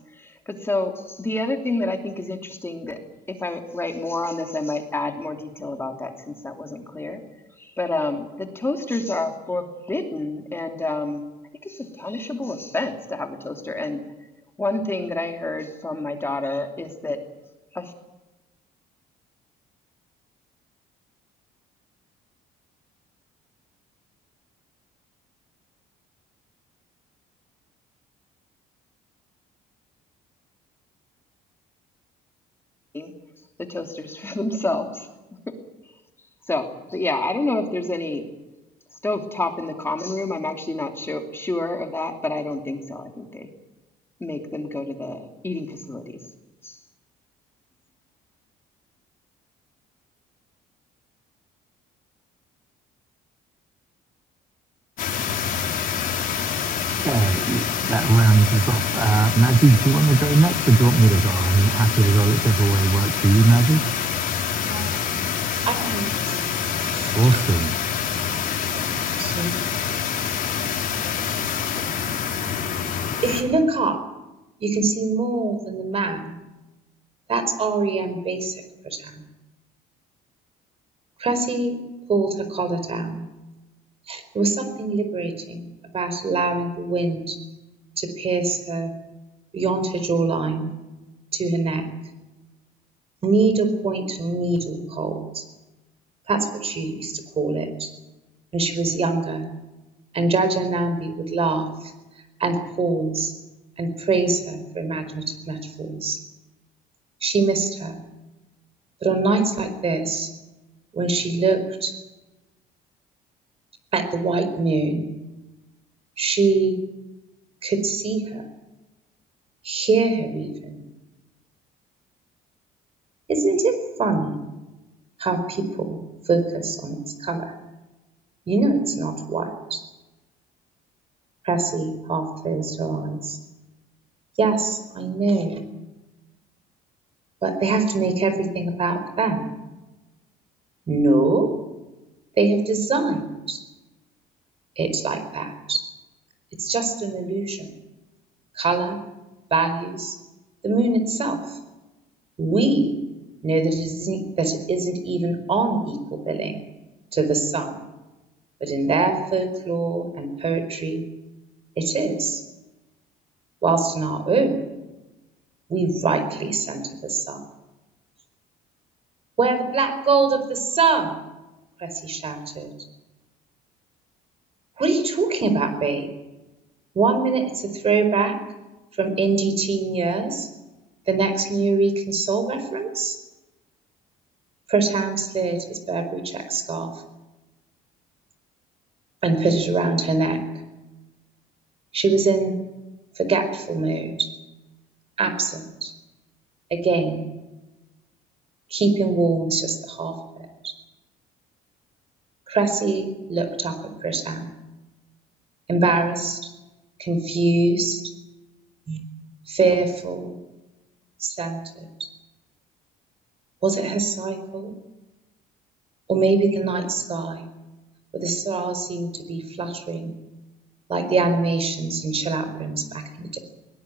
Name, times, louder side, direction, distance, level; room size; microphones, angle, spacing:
voice 1, 0.2-3.0 3.4-7.2 7.6-11.2 11.6-14.0 14.6-17.2 17.7-17.9 32.9-33.1 33.6-35.1 35.5-35.6 36.5-38.2 39.0-43.5 44.2-46.1 46.6-46.8, left 2 dB, 15° left, 3.0 m, -28 dB
sound 1, 55.0-73.4, left 7 dB, 60° left, 4.0 m, -26 dB
voice 2, 56.9-63.8 67.1-67.7, right 3 dB, 15° right, 0.8 m, -18 dB
voice 3, 65.6-66.4 66.8-67.4 69.1-69.5 73.2-74.0 74.6-76.3 77.3-79.2 81.2-81.8 82.1-83.2 84.1-85.7 85.9-87.4 88.0-88.9 89.5-90.6 91.3-91.8 93.2-95.4 96.3-97.9 98.5-99.5 100.1-101.9 102.4-103.3 103.8-106.2 107.2-108.0 109.0-110.3 110.9-111.9 113.9-115.1 116.2-116.8 117.6-118.4 119.6-120.8 123.3-124.4 125.2-126.0 126.2-127.5 128.5-129.8 131.4-133.4 134.4-135.6 137.4-139.5 140.9-141.5 142.4-143.6 144.8-145.8 146.6-147.7 148.5-149.0 149.5-150.2 150.6-151.6 152.4-153.0 153.4-156.6 157.1-157.8 158.6-161.0 161.8-162.4 163.6-164.6 165.7-167.4 169.4-171.2 171.8-172.7 174.8-176.1 176.9-178.3 178.9-180.5 181.1-183.2 184.7-186.9 189.2-190.4 191.9-192.6 193.2-194.3 195.2-195.9 196.7-197.3 198.7-200.7 202.5-204.4 205.7-206.4 207.0-208.0 208.9-209.0 209.5-210.4 211.2-211.8 213.6-214.7 216.1-217.4 218.1-220.1 220.9-223.4, right 3 dB, 40° right, 4.7 m, -23 dB
21.0 x 18.5 x 9.4 m
cardioid pair, 115°, 16 cm